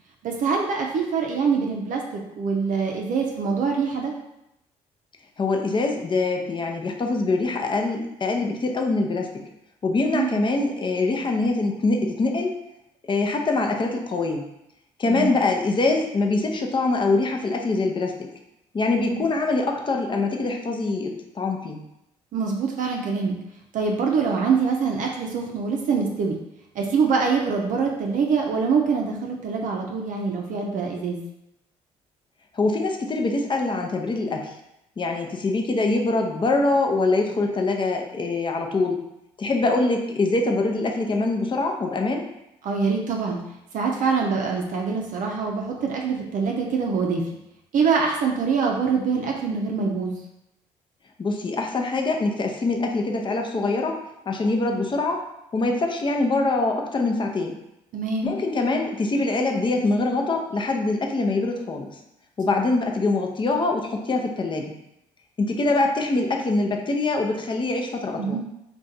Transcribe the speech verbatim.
بس هل بقى في فرق يعني بين البلاستيك والإزاز في موضوع الريحة ده؟ هو الإزاز ده يعني بيحتفظ بالريحة أقل أقل بكتير أوي من البلاستيك، وبيمنع كمان آآ الريحة إن هي تتن تتنقل آآ حتى مع الأكلات القوية. كمان إمم. بقى الإزاز ما بيسيبش طعم أو ريحة في الأكل زي البلاستيك، يعني بيكون عملي أكتر لمّا تيجي تحفظي الطعام فيه. مضبوط فعلًا كلامِك. طيب برضه لو عندي مثلًا أكل سخن ولسه مستوي، أسيبه بقى يبرد برّه التلاجة والّا ممكن أدخّله التلاجة على طول يعني لو في علبة إزاز؟ هو في ناس كتير بتسأل عن تبريد الأكل، يعني تسيبيه كده يبرد برّه والّا يدخل التلاجة آآ على طول؟ تحبي أقول لِك إزاي تبردي الأكل كمان بسرعة وبأمان؟ آه يا ريت طبعًا، ساعات فعلًا بابقى مستعجلة الصراحة وباحط الأكل في التلاجة كده وهو دافي. إيه بقى أحسن طريقة أبرد بيها الأكل من غير ما يبوظ؟ بُصّي، أحسن حاجة إنِّك تقسّمي الأكل كده في علب صغيّرة عشان يبرد بسرعة وما يتسابش يعني برّه أكتر من ساعتين. تمام. ممكن كمان تسيبي العلب ديّة من غير غطا لحد الأكل ما يبرد خالص، وبعدين بقى تيجي مغطياها وتحطيها في التلاجة. أنتِ كده بقى بتحمي الأكل من البكتيريا وبتخلّيه يعيش فترة أطول. اهم.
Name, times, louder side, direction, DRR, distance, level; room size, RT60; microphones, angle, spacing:
voice 1, 0.2-4.1 10.1-10.4 15.1-15.4 22.3-23.4 23.7-26.4 26.7-31.2 42.6-43.4 43.7-47.2 47.7-50.2 57.9-58.3 62.5-62.6 68.2-68.4, right 5 dB, 60° right, 0 dB, 0.5 m, -24 dB
voice 2, 5.4-9.3 9.8-12.5 13.1-14.4 15.0-18.3 18.7-21.8 32.5-34.5 35.0-39.0 39.4-42.3 51.2-54.0 54.3-55.2 55.5-57.6 58.2-61.9 62.4-64.7 65.4-68.4, left 3 dB, 30° left, 2 dB, 0.6 m, -24 dB
2.5 x 2.3 x 3.9 m, 0.84 s
supercardioid pair, 60°, 15 cm